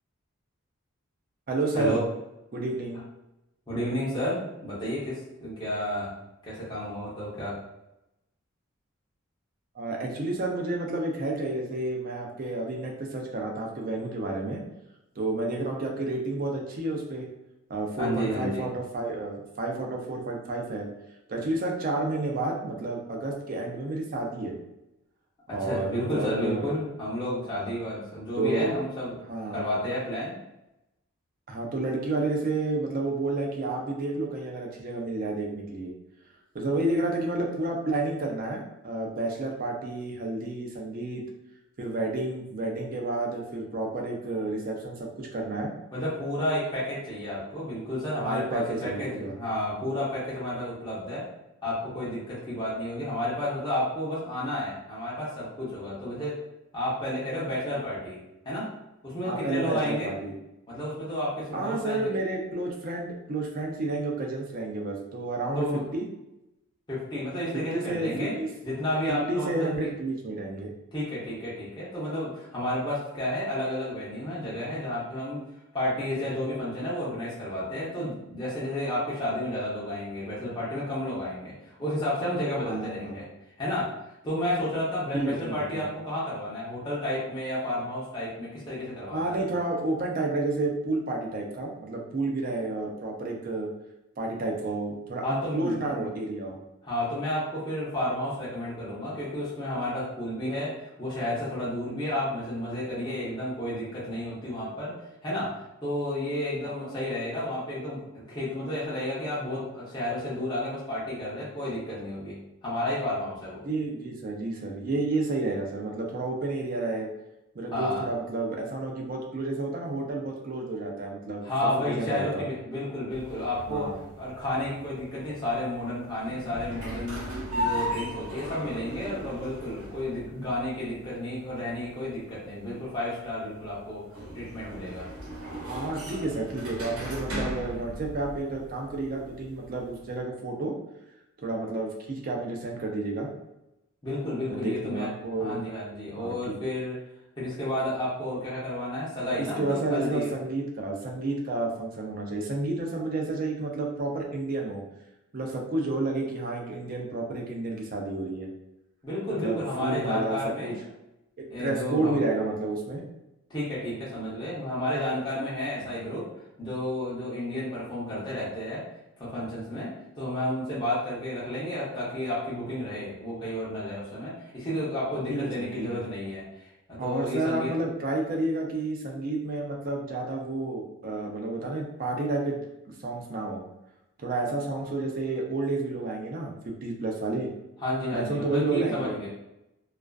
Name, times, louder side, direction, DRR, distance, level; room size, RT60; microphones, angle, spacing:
voice 1, 1.5-2.0 2.5-3.0 9.8-14.6 15.2-17.3 17.7-20.9 21.3-24.6 25.5-26.8 27.5-27.7 28.4-28.8 29.3-29.6 31.5-35.9 36.5-41.2 41.8-45.7 48.2-49.4 59.2-60.3 61.5-66.0 67.5-68.1 68.4-68.5 69.3-70.7 82.7-83.2 85.1-85.9 89.0-93.7 94.2-96.6 113.6-117.1 117.5-121.4 121.8-122.4 123.7-124.0 135.7-140.7 141.4-143.3 144.5-145.6 146.2-146.6 149.2-154.8 155.3-158.5 159.4-160.7 161.4-163.0 165.8-166.0 175.3-175.5 175.8-175.9 177.0-182.6 183.0-183.6 184.2-187.5 188.1-189.2, right 2 dB, 40° right, 1 dB, 0.4 m, -30 dB
voice 2, 3.7-6.1 6.4-7.6 18.0-18.7 25.6-29.1 29.5-30.3 45.9-51.3 51.6-56.4 56.7-58.2 58.4-58.7 59.0-60.1 60.7-62.1 65.5-65.8 66.9-68.3 68.6-69.9 70.9-75.4 75.7-83.2 83.6-83.9 84.2-89.4 95.2-96.1 96.8-105.0 105.2-112.3 112.6-113.6 117.7-118.0 121.4-123.9 124.2-127.2 127.5-134.0 134.3-135.1 144.0-145.1 145.4-147.0 147.4-150.3 159.0-160.7 161.5-162.2 163.5-166.2 166.6-168.8 169.2-177.8 187.8-189.3, left 1 dB, 20° left, -9 dB, 0.6 m, -31 dB
sound 1, 123.1-140.2, equal, 90° right, 0.8 m, -37 dB
2.4 x 2.4 x 2.2 m, 0.89 s
head